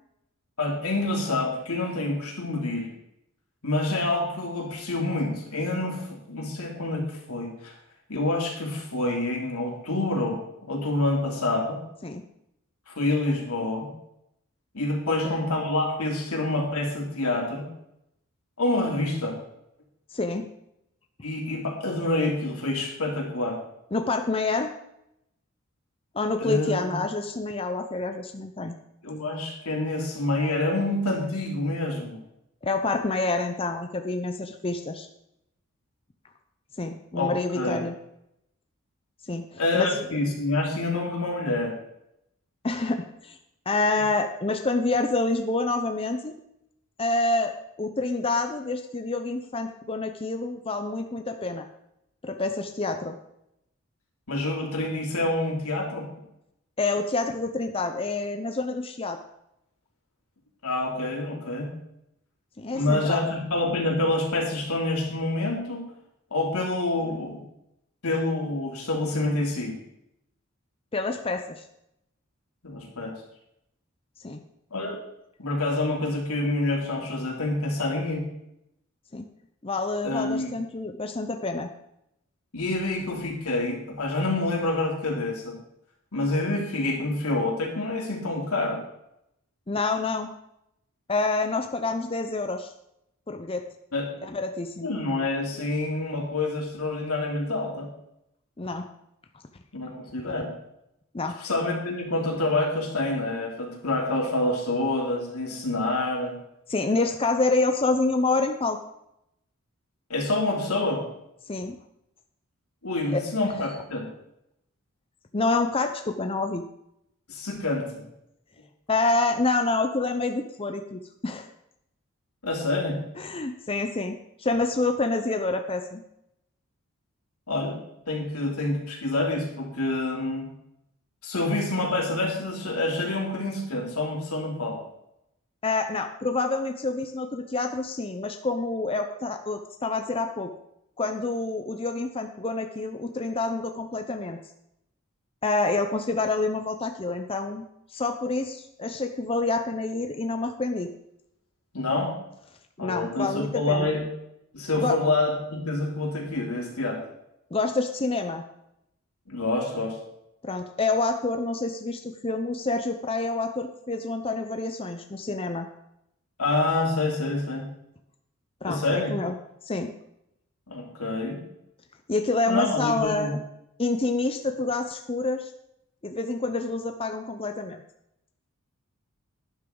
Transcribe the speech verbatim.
Olha, é engraçado porque eu não tenho o costume de ir, mas é algo que eu aprecio muito. Ainda não, f- não sei quando é que foi. Eu acho que foi em outubro, outubro do ano passado. Sim. Fui a Lisboa e depois, quando estava lá, fui assistir a uma peça de teatro ou uma revista. Sim. E, e pá, adorei aquilo, foi espetacular. No Parque Mayer? Ou no Politeama? Uh, às vezes também há lá, às vezes também tem. Eu acho que é nesse Mayer, é muito antigo mesmo. É o Parque Mayer, então, em que havia imensas revistas. Sim, no okay. Maria Vitória. Sim. Uh, mas... Isso, acho que tinha o nome de uma mulher. uh, mas quando vieres a Lisboa novamente, uh, o Trindade, desde que o Diogo Infante pegou naquilo, vale muito, muito a pena para peças de teatro. Mas o Trindade é um teatro? É o Teatro da Trindade, é na zona do Chiado. Ah, ok, ok. Sim, é assim, mas já vale a pena pelas peças que estão neste momento ou pelo, pelo estabelecimento em si? Pelas peças. Pelas peças. Sim. Olha, por acaso é uma coisa que eu e a minha mulher gostamos de fazer, tenho que pensar em ir. Sim, vale, vale um, bastante, bastante a pena. E a ideia que eu fiquei, pá, já não me lembro agora de cabeça, mas a ideia que fiquei quando fui ao outro é que não é assim tão caro. Não, não. Uh, nós pagámos dez euros por bilhete. É, é baratíssimo. Não é assim uma coisa extraordinariamente alta. Não. Não considero. Não. Especialmente tendo em conta o trabalho que eles têm, né? Para decorar aquelas falas todas, ensinar. Sim, neste caso era ele sozinho uma hora em palco. É só uma pessoa? Sim. Ui, mas isso não é um bocado pequeno. Não é um bocado? Desculpa, não ouvi. Secante. Uh, não, não, aquilo é meio de terror e tudo. A sério? Sim, sim. Chama-se o Eutanasiador, a peça. Olha, tenho que, tenho que pesquisar isso, porque hum, se eu visse uma peça destas, acharia um bocadinho secante, só uma pessoa no palco. Uh, não, provavelmente se eu visse noutro teatro, sim, mas como é o que, tá, o que te estava a dizer há pouco, quando o Diogo Infante pegou naquilo, o Trindade mudou completamente. Uh, ele conseguiu dar ali uma volta àquilo, então só por isso achei que valia a pena ir e não me arrependi. Não? Não, ah, vale muito a pena. Se eu for lá, certeza que vou ter que ir a esse teatro. Gostas de cinema? Gosto, gosto. Pronto, é o ator, não sei se viste o filme, o Sérgio Praia é o ator que fez o António Variações no cinema. Ah, sei, sei, sei. Pronto, é com ele. Sim. Ok. E aquilo é uma não, sala não. intimista, tudo às escuras, e de vez em quando as luzes apagam completamente.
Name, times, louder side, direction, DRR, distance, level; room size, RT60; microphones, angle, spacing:
voice 1, 0.6-2.9 3.6-7.7 8.1-10.4 10.7-11.8 12.9-13.9 14.7-17.6 18.6-19.4 21.2-23.6 26.4-26.9 29.0-32.2 37.1-37.8 39.6-41.7 54.3-56.1 60.6-61.7 62.7-65.8 66.3-67.4 68.0-69.7 72.6-73.1 74.7-75.0 75.4-78.2 80.0-80.5 82.5-85.6 86.1-88.8 93.9-94.1 94.8-97.9 99.7-100.5 101.4-106.4 110.1-111.0 112.8-114.1 117.3-118.0 122.4-123.0 127.5-127.8 128.1-130.5 131.2-134.8 151.7-152.1 152.8-154.0 154.5-157.0 159.3-160.0 166.4-167.7 168.6-169.1 170.7-171.4 172.5-173.3, left 2 dB, 90° left, 0 dB, 2.9 m, -27 dB
voice 2, 20.1-20.4 23.9-24.7 26.1-28.7 32.6-35.1 36.8-37.9 39.3-40.0 42.6-43.4 43.7-46.4 47.0-47.5 47.8-51.7 52.2-53.2 56.8-59.2 62.6-63.2 70.9-71.6 74.2-74.4 79.1-79.3 79.6-81.7 89.7-90.3 91.1-92.7 93.3-93.6 94.3-94.9 98.6-98.8 101.1-101.5 106.7-108.8 111.5-111.8 113.1-113.2 115.3-116.6 118.9-121.5 123.2-126.0 135.6-140.5 141.0-144.4 145.4-147.6 147.9-150.9 152.8-153.9 154.8-155.0 157.5-158.4 160.4-165.7 168.6-169.3 169.7-169.9 172.1-173.4 173.8-175.5 176.0-177.8, left 3 dB, 25° left, 6 dB, 0.6 m, -27 dB
12.0 x 10.0 x 3.9 m, 0.80 s
head